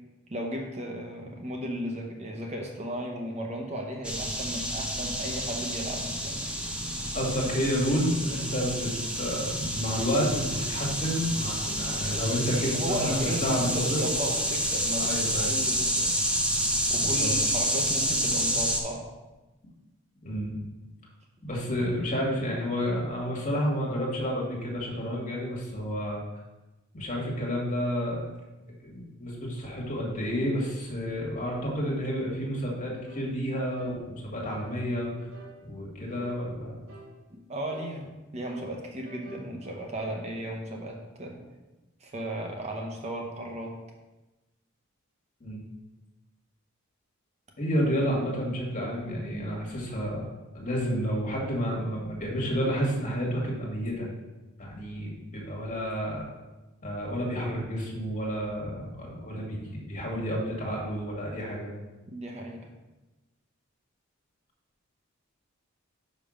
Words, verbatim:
لو جبت آه، موديل ذك- ذكاء اصطناعي ومرنته عليه هيبقى احسن من احسن اي حد بيلعب مثلا. قصدك هي رول انت بت- مع الوقت بتتحسن مع يعني لو انت كده هو مثلا في الساعه الجيم متوسطه. بتضرب بقى وتكسب مثلا ايوه ايوه. وتنزل وكل الحركات ممكن تبقى متوقعة. أمم. بس مش عارف يعني هو هو الصراحه ما جربتش العب قبل كده شطرنج يعني، بس هو مش عارف الكلام ده نسبة صحته قد ايه، بس اعتقد ان هي بيبقى فيه مسابقات كتير ليها ومسابقات عالمية وكده ولا؟ اه ليها ليها مسابقات كتير جدا ومسابقات عالمية ومسابقات في على مستوى القارات. مم. هي الرياضة عامة بشكل عام يعني انا حاسسها لازم، لو حد ما ما ما بيعملش رياضة حاسس ان حياته هتبقى ميتة، يعني بيبقى ولا آه، ولا بيحرك جسمه ولا ولا بي- بيحاول يابديت عقله ولا اي حاجة. دي حقيقة.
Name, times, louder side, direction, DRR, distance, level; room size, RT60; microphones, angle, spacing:
voice 1, 0.3-6.5 12.7-16.1 16.9-19.0 37.3-41.4 42.0-43.7 62.1-62.7, equal, 35° right, 1 dB, 0.9 m, -35 dB
sound 1, 4.0-18.8, equal, 5° right, 0.8 m, -29 dB
voice 2, 7.1-14.0 15.0-15.5 17.0-17.3 20.2-20.5 21.4-26.2 26.9-28.3 28.8-35.3 35.6-36.9 45.4-45.6 47.6-50.2 50.5-54.1 54.6-56.2 56.8-61.7, equal, 40° left, -3 dB, 1.9 m, -30 dB
sound 2, 33.0-33.2 33.8-34.0 34.5-34.8 35.3-35.6 36.1-36.4 36.9-37.1 37.7-37.9 38.4-40.2, right 3 dB, 75° right, 2.5 m, -48 dB
5.7 x 5.3 x 5.1 m, 1.1 s
head